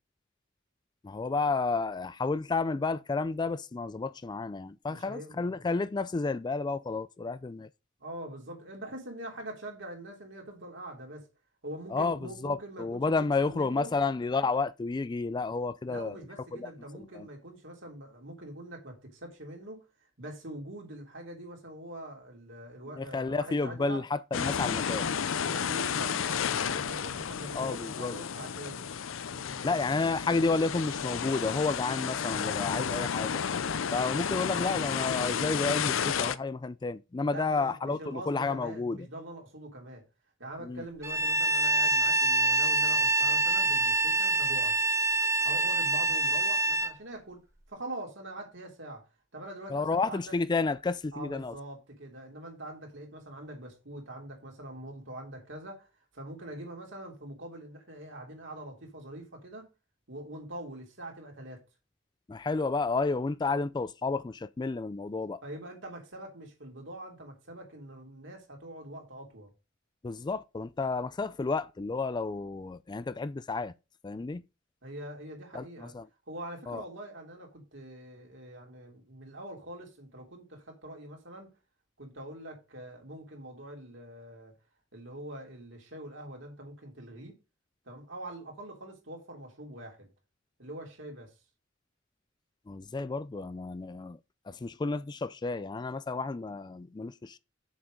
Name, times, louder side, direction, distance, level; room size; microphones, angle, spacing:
voice 1, 1.0-7.7 11.9-16.2 16.5-17.3 23.0-25.1 27.5-28.2 29.6-33.4 33.9-39.1 40.6-40.8 49.7-51.5 62.3-65.4 70.0-73.7 74.0-74.4 75.5-76.0 76.7-76.8 92.7-94.2 94.5-97.4, left 3 dB, 20° left, 0.3 m, -31 dB
voice 2, 4.9-5.6 8.0-11.3 11.6-13.0 13.4-13.9 15.9-19.8 20.2-24.0 25.3-28.9 29.3-29.9 37.2-40.0 40.4-44.8 45.4-50.3 51.1-55.9 56.1-59.7 60.1-61.6 65.4-69.5 74.8-75.9 76.3-81.5 82.0-84.5 84.9-87.4 87.8-90.1 90.6-91.3, right 1 dB, 65° right, 3.4 m, -44 dB
sound 1, 24.3-36.4, left 7 dB, 90° left, 0.6 m, -32 dB
Bowed string instrument, 41.0-46.9, right 2 dB, 15° right, 0.9 m, -26 dB
7.3 x 7.1 x 5.0 m
head